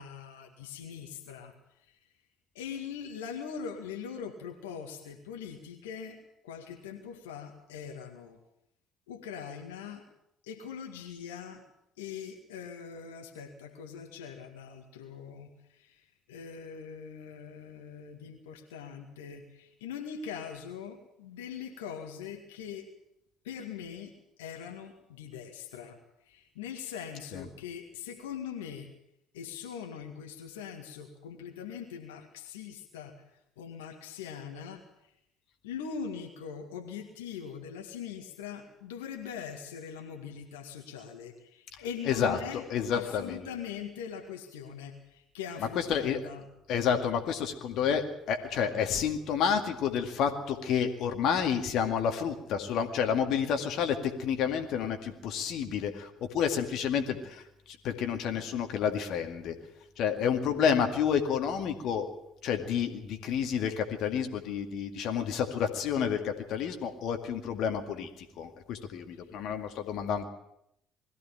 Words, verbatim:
di sinistra, e la loro, le loro proposte politiche qualche tempo fa erano Ucraina, ecologia e eh, aspetta, cosa c'era d'altro eh, di importante? In ogni caso delle cose che per me erano di destra, nel senso che secondo me, e sono in questo senso completamente marxista o marxiana, l'unico obiettivo della sinistra dovrebbe essere la mobilità sociale. E non esatto, è assolutamente la questione che ha... Ma questo è, esatto, ma questo secondo me è, cioè, è sintomatico del fatto che ormai siamo alla frutta, sulla, cioè la mobilità sociale tecnicamente non è più possibile, oppure semplicemente perché non c'è nessuno che la difende. Cioè è un problema più economico, cioè di, di crisi del capitalismo, di, di, diciamo di saturazione del capitalismo, o è più un problema politico? È questo che io mi, do, me lo sto domandando.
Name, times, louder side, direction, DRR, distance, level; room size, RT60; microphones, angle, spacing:
voice 1, 0.0-2.0 2.5-8.4 9.1-10.0 10.4-11.6 12.0-22.9 23.4-24.1 24.4-26.0 26.2-28.9 29.3-33.2 33.6-35.1 35.6-46.5 69.1-69.3, left 7 dB, 75° left, 4 dB, 2.0 m, -42 dB
voice 2, 42.1-42.4 42.7-43.4 45.8-46.2 46.7-57.4 57.8-59.6 60.0-62.1 62.4-68.1 68.4-70.3, left 7 dB, 55° left, 5 dB, 2.1 m, -29 dB
21.0 x 15.0 x 8.9 m, 0.77 s
figure-of-eight pair, 50°, 0 cm